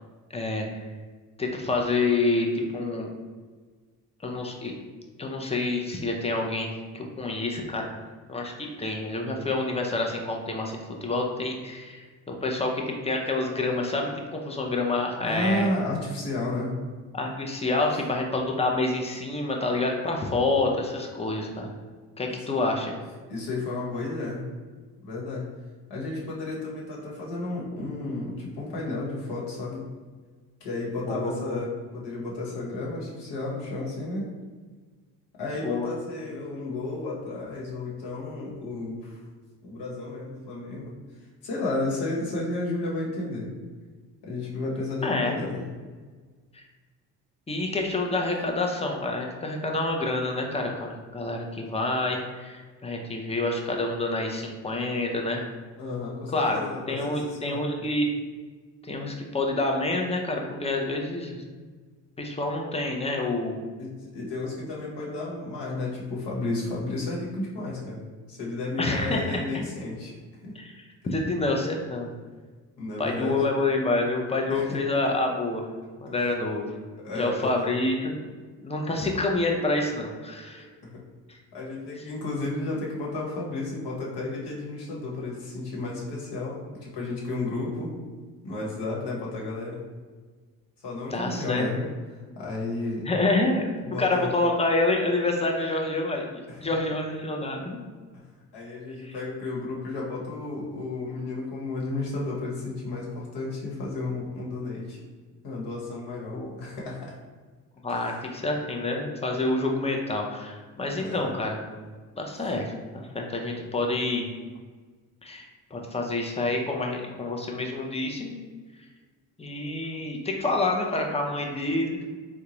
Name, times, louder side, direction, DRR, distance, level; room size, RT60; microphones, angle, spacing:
voice 1, 0.3-0.8 1.4-3.1 4.2-4.7 5.2-8.0 8.3-15.7 17.1-21.7 22.2-23.0 31.1-31.6 35.6-35.9 45.0-45.4 46.5-46.6 47.5-55.4 56.3-58.1 58.8-61.4 62.2-63.6 68.8-69.4 70.5-72.1 73.0-75.7 76.0-76.7 77.1-78.2 78.6-80.7 81.3-81.4 91.1-91.9 93.0-93.6 94.0-97.8 99.0-99.2 106.3-106.7 107.8-111.6 112.1-114.3 115.2-118.3 119.4-122.0, left 2 dB, 15° left, 1 dB, 0.6 m, -28 dB
voice 2, 15.2-16.8 17.9-18.0 22.3-22.6 23.3-24.4 25.0-25.5 25.9-29.9 30.6-34.3 35.4-39.2 39.6-40.9 41.4-43.5 44.2-45.7 55.8-57.7 63.8-68.0 68.3-70.1 70.4-70.5 72.8-73.4 74.5-74.8 76.2-76.3 77.0-77.7 80.9-81.0 81.5-87.9 88.4-89.8 90.8-91.8 92.3-93.0 93.8-94.3 96.5-96.6 98.5-105.0 105.4-107.1 107.9-108.2 111.0-111.2 112.4-112.5, left 2 dB, 60° left, -4 dB, 1.2 m, -32 dB
3.7 x 2.3 x 3.0 m, 1.4 s
hypercardioid pair, 50°, 46 cm